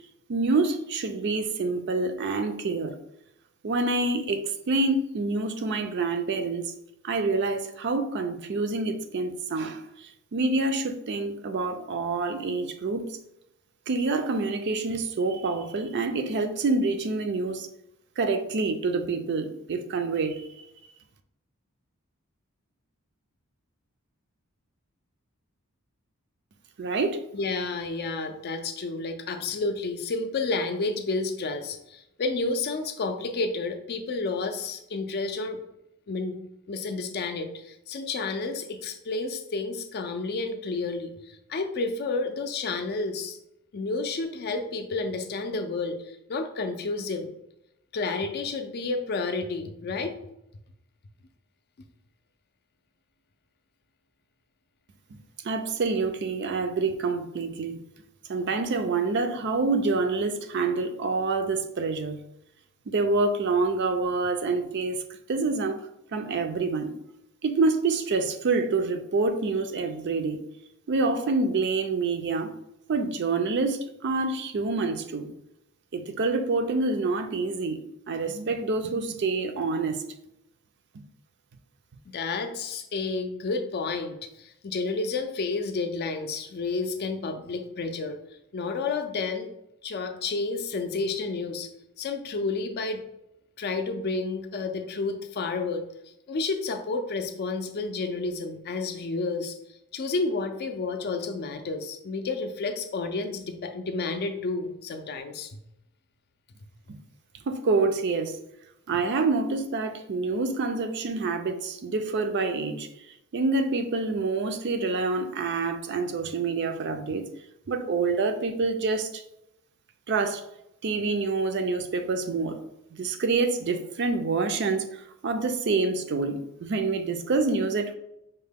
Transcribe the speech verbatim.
News should be simple and clear. When I explain news to my grandparents, I realize how confusing it can sound. Media should think about all age groups. Clear communication is so powerful and it helps in reaching the news correctly to the people if conveyed. Right? Yeah, yeah, that's true. Like, absolutely. Simple language builds trust. When news sounds complicated, people lose interest or min- misunderstand it. Some channels explains things calmly and clearly. I prefer those channels. News should help people understand the world, not confuse them. Clarity should be a priority, right? Absolutely, I agree completely. Sometimes I wonder how journalists handle all this pressure. They work long hours and face criticism from everyone. It must be stressful to report news every day. We often blame media, but journalists are humans too. Ethical reporting is not easy. I respect those who stay honest. That's a good point. Journalism face deadlines, risk, and public pressure. Not all of them ch- chase sensational news. Some truly by try to bring uh, the truth forward. We should support responsible journalism as viewers. Choosing what we watch also matters. Media reflects audience dep- demanded too sometimes. Of course, yes. I have noticed that news consumption habits differ by age. Younger people mostly rely on apps and social media for updates, but older people just trust T V news and newspapers more. This creates different versions of the same story. When we discuss news at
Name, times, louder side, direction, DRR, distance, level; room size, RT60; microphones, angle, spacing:
voice 1, 0.3-3.0 3.6-6.7 7.0-13.1 13.9-17.7 18.2-20.4 26.8-27.2 55.4-57.8 58.3-62.2 62.9-65.0 65.3-65.8 66.1-66.9 67.4-70.4 70.9-72.5 72.9-75.3 75.9-77.8 78.1-80.0 107.5-108.4 108.9-112.9 113.3-117.2 117.7-119.2 120.1-120.4 120.8-122.6 122.9-127.9, right 3 dB, 55° right, 7 dB, 0.4 m, -27 dB
voice 2, 27.3-35.6 36.1-36.3 36.7-43.4 43.7-47.3 47.9-50.2 82.1-88.2 88.5-89.5 89.8-91.7 92.0-93.0 93.6-95.9 96.3-99.6 99.9-105.6, left 3 dB, 45° left, 7 dB, 0.4 m, -30 dB
5.4 x 2.2 x 3.5 m, 0.83 s
head